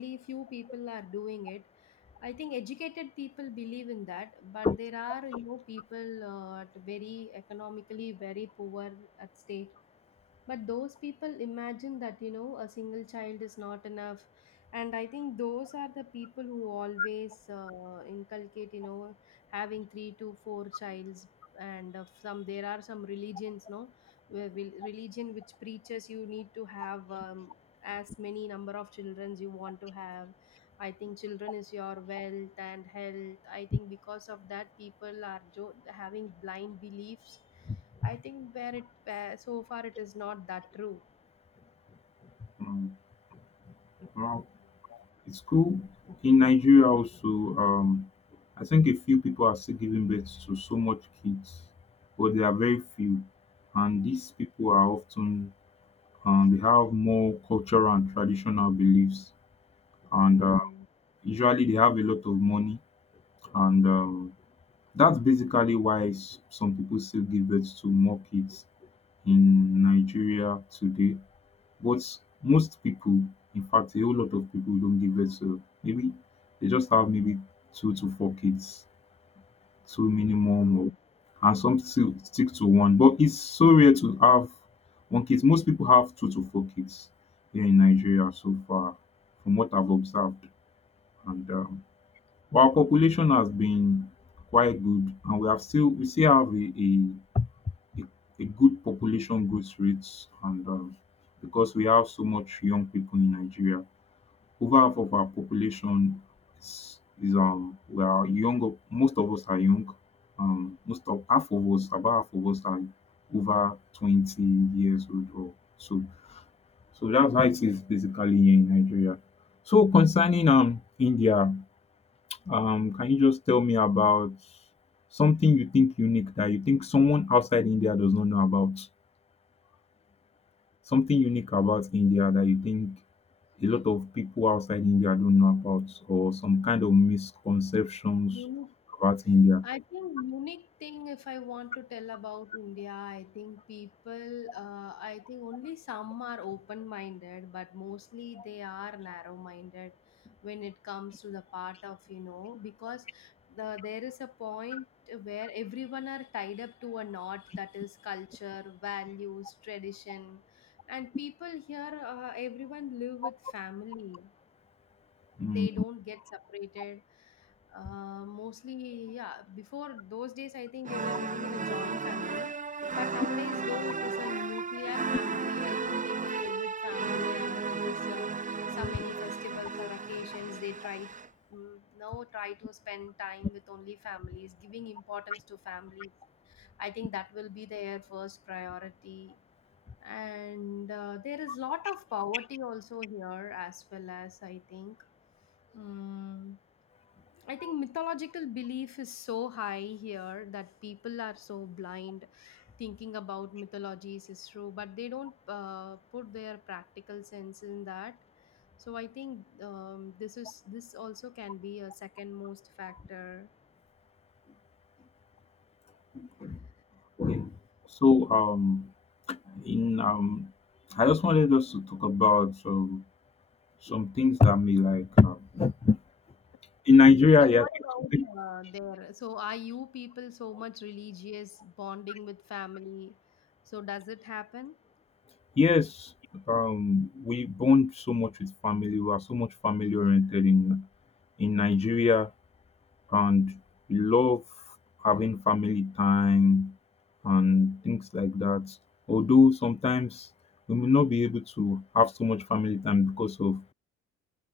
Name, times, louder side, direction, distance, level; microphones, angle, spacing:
voice 1, 0.0-9.7 10.5-21.3 21.5-27.5 27.8-37.7 38.0-41.0 44.6-45.1 60.3-60.9 80.6-81.0 138.3-138.7 139.6-150.0 150.4-164.3 165.4-172.5 173.0-181.1 181.5-186.1 186.5-189.4 190.0-195.0 195.7-196.6 197.4-208.2 208.9-213.5 227.4-233.2 233.7-234.8, left 11 dB, 60° left, 2.7 m, -40 dB
voice 2, 42.6-42.9 44.2-44.4 45.3-45.9 46.2-48.1 48.6-51.6 52.2-53.3 53.7-55.5 56.2-59.3 60.1-60.7 61.2-62.8 63.5-64.3 64.9-68.6 69.3-71.2 71.8-76.2 76.6-77.5 77.7-78.8 79.9-80.9 81.4-84.5 85.1-87.1 87.5-89.0 89.5-90.4 91.2-91.8 92.5-94.1 94.5-97.5 97.9-98.1 98.4-100.9 101.4-103.8 104.6-106.2 106.6-109.9 110.4-112.9 113.3-115.5 115.8-116.4 117.0-119.2 119.7-121.6 122.5-124.4 125.1-128.9 130.9-133.0 133.6-138.4 139.0-139.7 165.4-165.7 197.6-197.7 216.2-216.6 217.2-217.5 217.9-218.9 219.3-220.5 220.9-223.0 223.8-226.0 226.9-227.7 228.1-228.2 235.6-240.9 241.4-242.3 243.1-243.6 243.9-246.7 247.2-248.8 249.1-250.3 250.7-253.7, left 5 dB, 20° left, 0.8 m, -24 dB
sound 1, 170.8-181.3, right 5 dB, 25° right, 2.5 m, -34 dB
cardioid pair, 125°, 31 cm